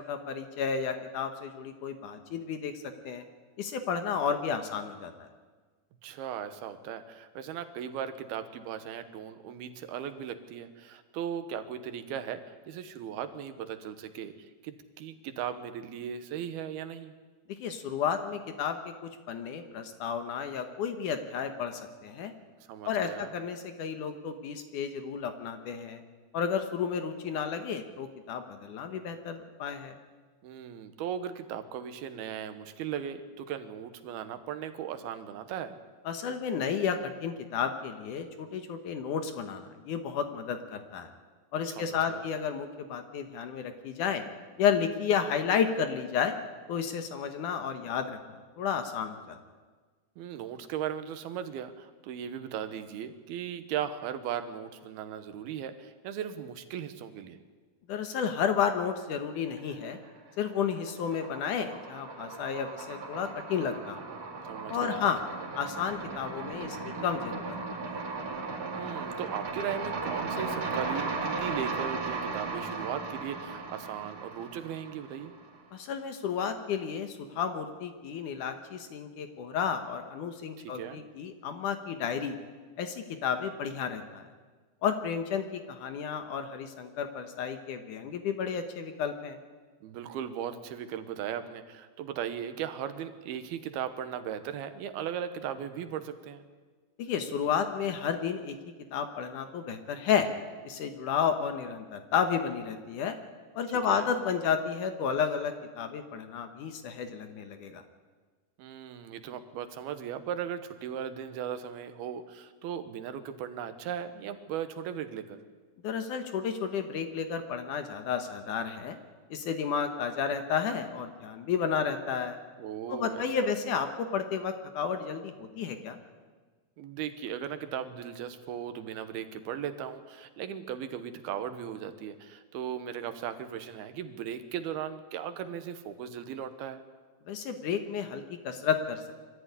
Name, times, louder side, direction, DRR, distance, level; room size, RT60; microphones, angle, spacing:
voice 1, 0.0-2.7 3.0-3.2 3.6-5.3 17.6-18.9 19.3-22.3 22.9-26.0 26.3-29.9 36.1-41.1 41.5-44.2 44.6-46.4 46.7-48.2 48.6-49.4 57.9-60.0 60.4-64.0 64.7-65.2 65.5-67.6 67.9-68.0 75.7-82.4 82.8-84.3 84.8-89.4 97.0-98.6 98.9-100.3 100.6-103.2 103.5-107.8 115.8-119.0 119.3-122.4 122.9-126.0 137.3-139.1, left 7 dB, 65° left, 8 dB, 2.1 m, -32 dB
voice 2, 6.0-14.3 14.6-17.1 22.7-23.3 30.4-35.8 41.7-42.3 50.2-57.4 64.5-65.1 68.7-75.3 80.6-81.0 89.8-96.4 103.7-104.1 108.6-115.4 122.6-123.5 126.8-136.8, right 9 dB, 70° right, 10 dB, 2.8 m, -37 dB
sound 1, 59.3-60.1 60.4-75.6, right 3 dB, 40° right, 3.1 m, -37 dB
24.0 x 14.0 x 9.7 m, 1.4 s
omnidirectional pair, 5.1 m